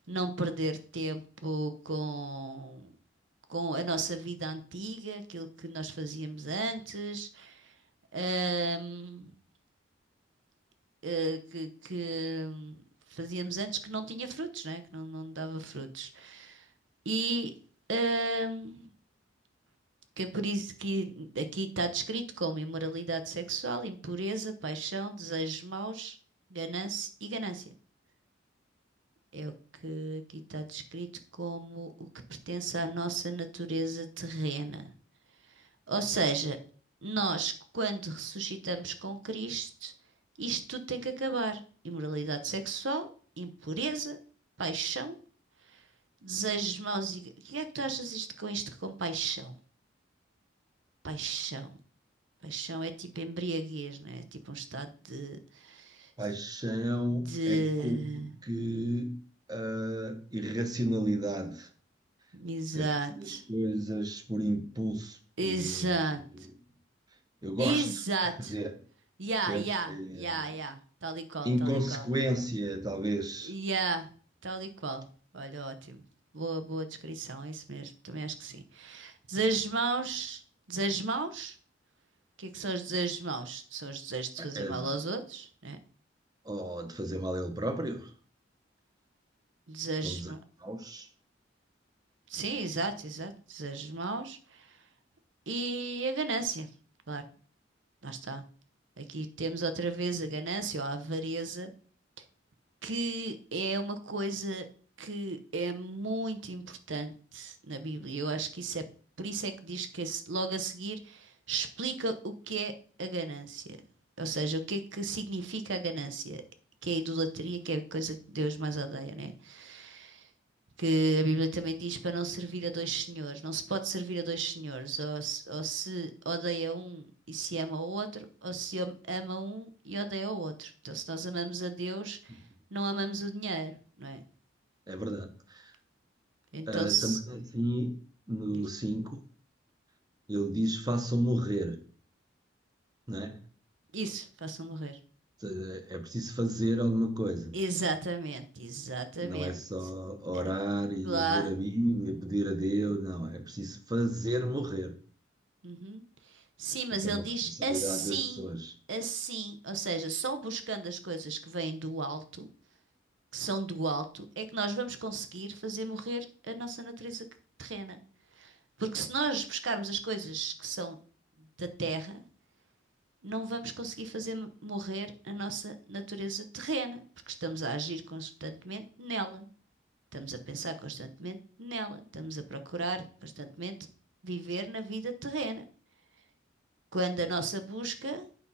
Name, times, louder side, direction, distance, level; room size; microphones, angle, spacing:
voice 1, 0.1-2.9 3.5-7.7 8.1-9.3 11.0-12.8 13.1-16.6 17.0-17.5 17.9-18.9 20.2-26.2 26.5-27.6 29.3-29.5 29.8-31.1 31.4-32.1 32.5-34.9 35.9-36.6 37.0-39.9 40.4-43.1 43.4-44.2 44.6-45.2 45.7-45.8 46.2-49.5 51.0-51.8 52.4-56.1 57.1-58.3 62.3-63.4 65.4-66.2 67.6-68.5 69.2-72.1 73.4-74.1 74.4-75.1 75.3-76.0 76.3-80.4 80.7-81.6 82.4-85.8 89.7-90.4 92.3-94.8 95.5-96.7 97.1-97.2 98.0-98.4 99.0-101.7 102.8-104.7 105.0-108.8 109.2-112.7 113.0-113.6 114.2-116.4 116.8-120.3 120.8-132.4 132.7-134.2 136.5-137.2 138.5-138.6 143.9-145.0 147.5-149.6 150.3-150.4 151.0-151.5 155.6-158.4 158.9-162.5 163.3-167.3 167.6-168.0 168.4-168.5 168.8-171.0 171.6-172.2 173.2-179.5 180.1-183.8 184.2-185.6 186.9-188.3, right 3 dB, 80° right, 1.0 m, -34 dB
voice 2, 56.2-58.0 58.4-59.2 59.5-61.7 62.7-66.0 67.4-67.9 68.2-68.7 69.5-70.5 71.4-73.5 84.4-84.9 86.4-88.1 90.0-90.3 90.6-91.1 134.9-135.7 136.7-138.0 138.3-139.2 140.3-141.8 143.1-143.4 145.4-147.5 149.2-155.0 157.0-158.7, right 1 dB, 20° right, 0.9 m, -32 dB
8.5 x 5.4 x 4.2 m
head